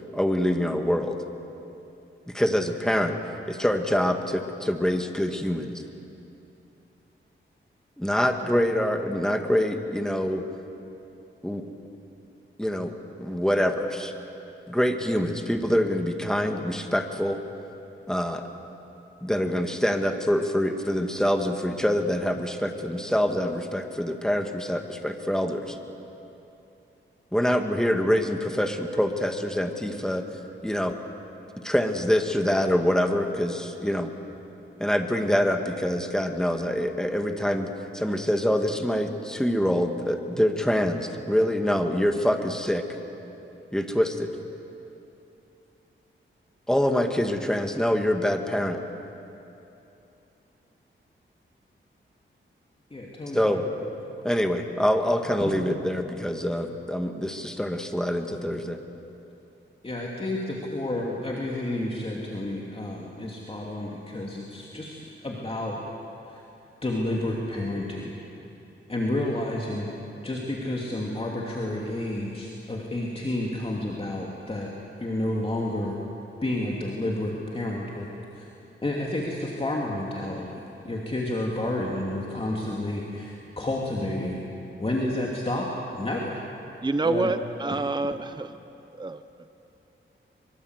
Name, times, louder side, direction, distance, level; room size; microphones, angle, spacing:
voice 1, 0.1-1.2 2.3-3.2 3.5-5.8 8.0-10.4 11.4-11.6 12.6-12.9 13.2-14.1 14.7-17.4 18.1-18.4 19.2-25.8 27.3-30.3 30.6-31.0 31.6-34.1 34.8-42.8 43.7-44.3 46.7-48.8 53.3-53.7 54.2-58.8, equal, 5° left, 1.9 m, -25 dB
voice 2, 52.9-53.6 55.4-55.6 59.8-65.8 66.3-66.4 66.8-68.1 68.9-69.9 70.2-74.7 75.0-76.0 76.4-78.5 78.8-84.4 84.8-86.5 87.0-87.3, left 1 dB, 25° left, 2.7 m, -30 dB
voice 3, 86.8-88.5 89.0-89.2, right 3 dB, 20° right, 0.8 m, -27 dB
23.5 x 23.5 x 8.1 m
wide cardioid pair, 95°, 21 cm